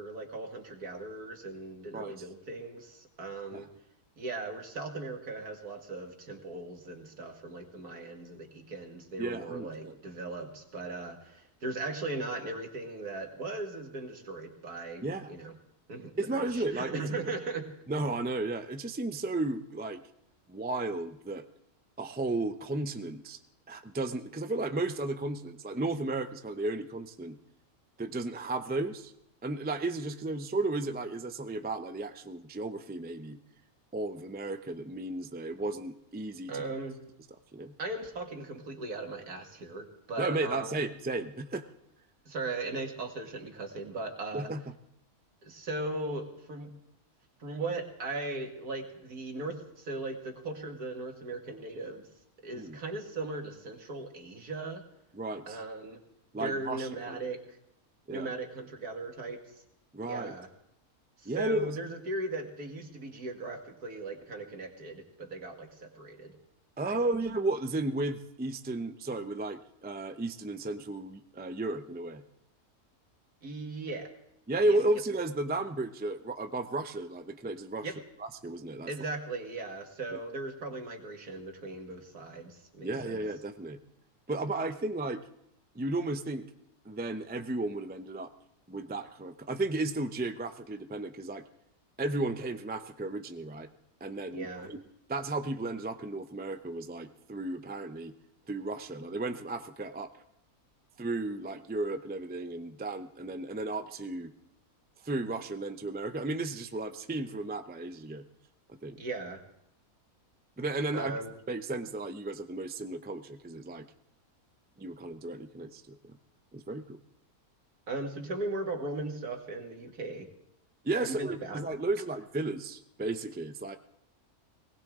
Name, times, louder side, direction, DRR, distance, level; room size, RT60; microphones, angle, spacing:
voice 1, 0.0-3.7 4.2-15.5 15.9-17.7 36.5-37.0 37.8-40.9 42.3-44.5 45.4-46.7 47.4-52.1 52.4-54.8 55.5-56.0 56.4-57.6 58.1-59.6 60.0-60.5 61.2-66.4 66.9-67.0 73.4-74.1 74.7-74.8 77.8-78.0 78.9-83.2 94.3-94.7 109.0-109.4 110.9-111.3 117.9-120.3 121.0-121.6, right 2 dB, 80° right, 2 dB, 2.5 m, -38 dB
voice 2, 9.2-9.9 15.0-15.3 16.2-17.0 17.9-20.0 20.5-21.5 22.0-23.4 23.7-27.4 28.0-29.1 29.4-33.4 33.9-36.6 37.5-37.7 40.2-41.6 44.3-44.6 52.5-52.8 55.1-55.6 56.3-57.2 58.1-58.3 59.9-60.3 61.2-61.7 66.8-72.2 74.5-77.9 78.2-78.9 82.8-83.8 84.3-85.2 85.7-86.5 86.8-88.3 88.7-91.4 92.0-93.7 94.0-94.8 95.1-98.1 98.5-100.1 101.0-104.3 105.0-108.2 108.8-109.0 110.6-111.2 111.5-113.9 114.8-116.2 116.5-117.0 120.8-123.7, right 2 dB, 15° right, 8 dB, 0.3 m, -34 dB
20.0 x 19.5 x 3.7 m, 0.79 s
omnidirectional pair, 1.6 m